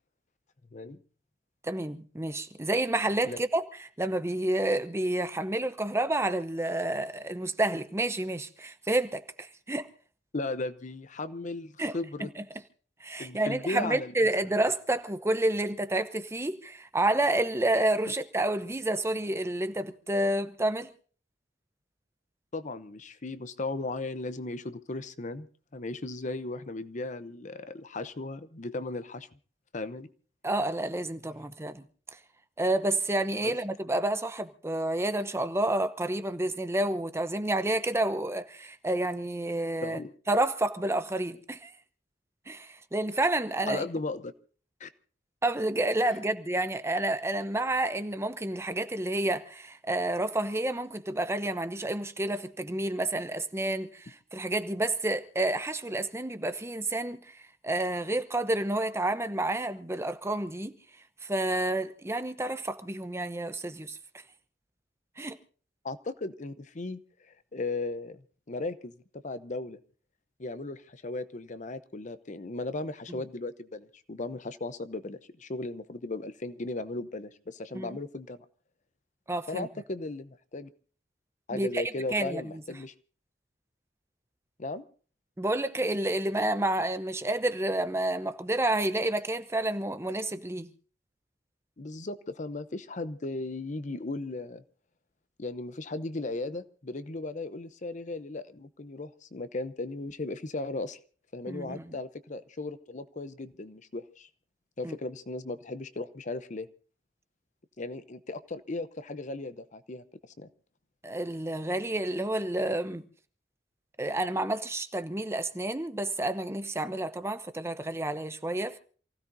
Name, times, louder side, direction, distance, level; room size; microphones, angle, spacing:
voice 1, 1.7-9.9 11.8-12.0 13.0-20.9 30.4-31.8 32.6-40.0 40.3-41.7 42.5-43.9 45.4-57.4 57.6-60.7 61.2-64.0 65.2-65.4 73.1-73.2 77.7-78.0 79.3-79.7 81.5-81.8 82.1-82.4 85.4-90.7 101.5-102.0 104.8-105.0 111.0-113.0 114.0-118.8, right 1 dB, 15° right, 0.9 m, -29 dB
voice 2, 10.3-12.3 13.2-14.1 18.1-18.2 22.5-25.5 25.7-29.3 29.7-30.1 33.4-33.5 39.8-40.1 43.7-44.3 44.8-44.9 65.8-68.2 68.5-69.8 70.4-78.4 79.5-80.7 81.5-82.9 84.6-84.8 91.8-94.6 95.4-101.0 101.3-104.3 104.8-106.7 107.8-110.0 110.4-110.5, left 2 dB, 45° left, 0.8 m, -36 dB
28.0 x 16.0 x 2.7 m
head